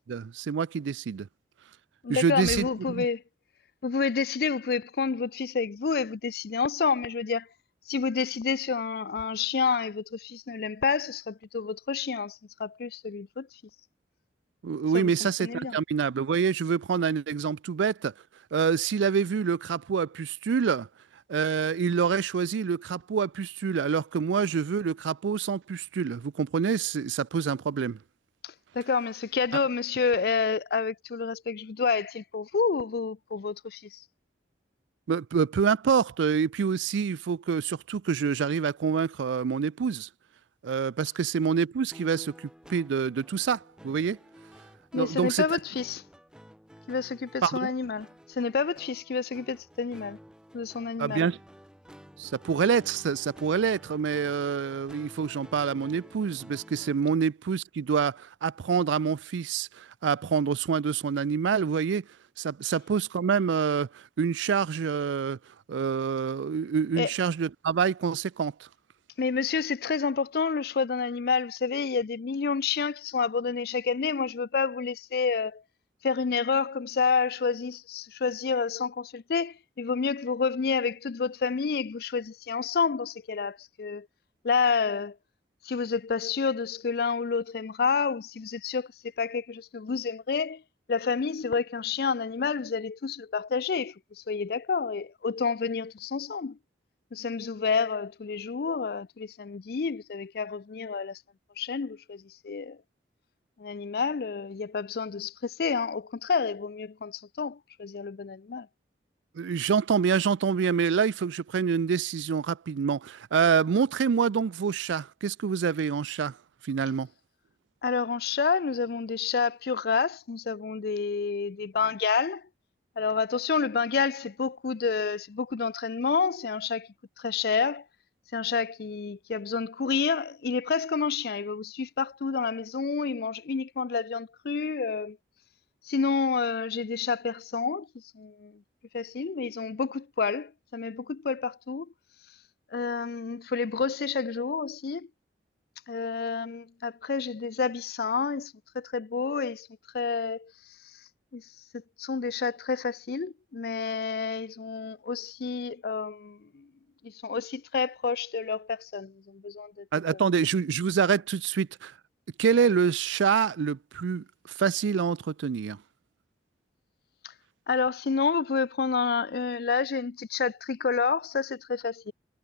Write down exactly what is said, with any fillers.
C'est moi qui décide. Je D'accord, mais décide. vous pouvez, vous pouvez décider, vous pouvez prendre votre fils avec vous et vous décidez ensemble. Mais je veux dire, si vous décidez sur un, un chien et votre fils ne l'aime pas, ce sera plutôt votre chien, ce ne sera plus celui de votre fils. Ça, Oui, vous mais ça, c'est comprenez bien. interminable. Vous voyez, je veux prendre un exemple tout bête. Euh, s'il avait vu le crapaud à pustules, euh, il aurait choisi le crapaud à pustules, alors que moi, je veux le crapaud sans pustules. Vous comprenez? C'est- Ça pose un problème. D'accord, mais ce cadeau, monsieur, euh, avec tout le respect que je vous dois, est-il pour vous ou vous- pour votre fils? Peu, peu- peu importe. Et puis aussi, il faut que surtout que je- j'arrive à convaincre euh, mon épouse. Euh, parce que c'est mon épouse qui va s'occuper de, de tout ça. Vous voyez? Mais Donc, ce donc n'est pas c'est... votre fils qui va s'occuper de son Pardon? animal. Ce n'est pas votre fils qui va s'occuper de cet animal, de son Ah animal. bien, ça pourrait l'être, ça, ça pourrait l'être, mais euh, il faut que j'en parle à mon épouse, parce que c'est mon épouse qui doit apprendre à mon fils à prendre soin de son animal. Vous voyez, ça, ça pose quand même euh, une charge, euh, euh, une une Et charge de travail conséquente. Mais monsieur, c'est très important le choix d'un animal. Vous savez, il y a des millions de chiens qui sont abandonnés chaque année. Moi, je veux pas vous laisser euh, faire une erreur comme ça, choisir, choisir euh, sans consulter. Il vaut mieux que vous reveniez avec toute votre famille et que vous choisissiez ensemble dans ces cas-là, parce que là, euh, si vous n'êtes pas sûr de ce que l'un ou l'autre aimera, ou si vous êtes sûr que c'est pas quelque chose que vous aimerez, la famille, c'est vrai qu'un chien, un animal, vous allez tous le partager. Il faut que vous soyez d'accord et autant venir tous ensemble. Nous sommes ouverts euh, tous les jours, euh, tous les samedis. Vous avez qu'à revenir euh, la semaine prochaine. Vous choisissez euh, un animal. euh, Il n'y a pas besoin de se presser, hein. Au contraire, il vaut mieux prendre son temps pour choisir le bon animal. J'entends bien, j'entends bien, mais là, il faut que je prenne une décision rapidement. Euh, montrez-moi donc vos chats. Qu'est-ce que vous avez en chat, finalement? Alors en chat, nous avons des chats pure race. Nous avons des, des Bengales. Alors attention, le Bengale, c'est beaucoup de, c'est beaucoup d'entraînement. C'est un chat qui coûte très cher. C'est un chat qui, qui a besoin de courir. Il est presque comme un chien. Il va vous suivre partout dans la maison. Il mange uniquement de la viande crue. euh, Sinon, euh, j'ai des chats persans qui sont plus faciles, mais ils ont beaucoup de poils. Ça met beaucoup de poils partout. Il faut les brosser chaque jour aussi. Euh, après, j'ai des abyssins. Ils sont très très beaux et ils sont très. et Ce sont des chats très faciles, mais ils ont aussi, euh, ils sont aussi très proches de leur personne. Ils ont besoin d'être. A- euh, Attendez, je, je vous arrête tout de suite. Quel est le chat le plus facile à entretenir? Alors sinon, vous pouvez prendre un. euh, là, j'ai une petite chatte tricolore. Ça, c'est très facile.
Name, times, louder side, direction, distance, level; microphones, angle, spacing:
voice 1, 0.1-1.3 2.1-3.1 14.6-18.1 18.5-20.9 21.3-28.0 35.1-40.1 40.6-44.2 45.0-45.4 47.4-47.7 51.0-51.4 52.2-62.0 62.4-65.4 65.7-68.7 109.4-116.4 116.6-117.1 159.9-161.9 162.4-164.2 164.6-165.8, right 6 dB, 80° right, 0.4 m, -26 dB
voice 2, 2.0-3.2 3.8-7.5 7.9-13.5 14.9-15.1 15.4-15.8 28.4-34.0 44.9-46.0 46.9-50.2 50.5-51.3 66.9-67.1 69.2-75.6 76.0-84.1 84.4-85.2 85.6-88.9 89.2-90.6 90.9-93.9 94.3-96.6 97.1-101.2 101.6-102.8 103.6-108.7 117.8-122.4 123.0-126.9 127.2-127.8 128.3-135.2 135.9-137.9 138.1-138.5 138.9-141.9 142.7-145.1 145.9-149.7 149.9-150.5 151.3-151.4 151.7-156.7 157.0-160.2 167.7-172.1, left 5 dB, 55° left, 0.4 m, -29 dB
sound 1, 41.9-57.1, equal, 5° right, 3.0 m, -51 dB
head